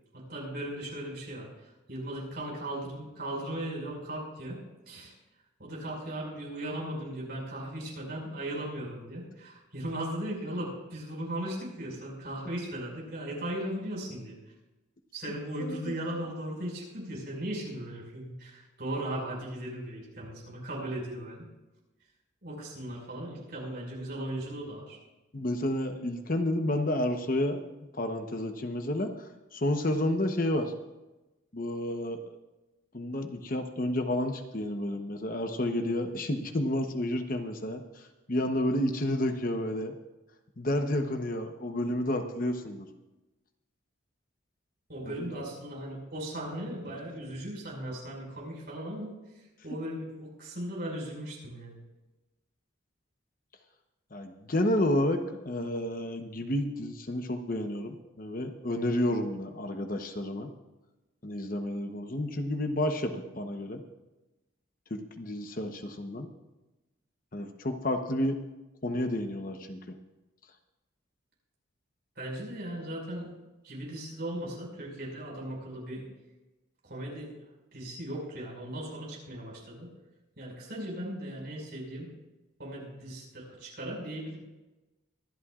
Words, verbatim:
Hatta bir bölümde şöyle bir şey var. Yılmaz'ın kanı kaldır, kaldırmaya diyor, kalk diyor. O da kalkıyor, abi diyor, uyanamadım diyor, ben kahve içmeden ayılamıyorum diyor. Yılmaz da diyor ki, oğlum biz bunu konuştuk diyor, sen kahve içmeden de gayet ayılabiliyorsun diyor. Senin bu uydurduğun yalan oldu ortaya çıktı diyor, sen niye şimdi böyle yapıyorsun? Doğru abi, hadi gidelim diyor ilk kanı, sonra kabul ediyor böyle. O kısımlar falan, ilk kanı bence güzel oyunculuğu da var. Mesela İlkan dedim, ben de Ersoy'a parantez açayım mesela. Son sezonda şey var. Bu bundan iki hafta önce falan çıktı yeni bölüm. Mesela Ersoy geliyor Yılmaz uyurken mesela bir anda böyle içini döküyor böyle. Dert yakınıyor. O bölümü de hatırlıyorsundur. O bölümde aslında hani o sahne bayağı üzücü bir sahne aslında, hani komik falan ama o bölüm, o kısımda ben üzülmüştüm yani. Yani genel olarak eee Gibi dizisini çok beğeniyorum ve öneriyorum da arkadaşlarıma hani izlemeleri olsun. Çünkü bir başyapıt bana göre Türk dizisi açısından. Yani çok farklı bir konuya değiniyorlar çünkü. Bence de yani zaten Gibi dizisi de olmasa Türkiye'de adam akıllı bir komedi dizisi yoktu yani. Ondan sonra çıkmaya başladı. Yani kısaca ben de yani en sevdiğim komedi dizisidir açık ara diyebilirim.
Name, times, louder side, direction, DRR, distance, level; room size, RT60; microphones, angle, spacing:
voice 1, 0.1-1.5 1.9-4.6 4.9-5.1 5.6-14.3 15.1-21.4 22.4-25.0 44.9-49.1 49.6-51.8 72.2-73.3 73.6-76.0 76.8-77.3 77.7-79.9 80.4-82.1 82.6-84.4, right 1 dB, 50° right, -2 dB, 5.6 m, -37 dB
voice 2, 15.6-15.9 25.3-27.6 27.9-29.1 29.5-30.7 31.5-32.4 32.9-37.8 38.3-39.9 40.6-42.9 45.1-45.4 54.1-60.5 61.2-63.8 64.9-66.3 67.3-68.4 68.8-69.8, left 1 dB, 40° left, 6 dB, 0.9 m, -30 dB
24.0 x 12.0 x 2.5 m, 1.0 s
head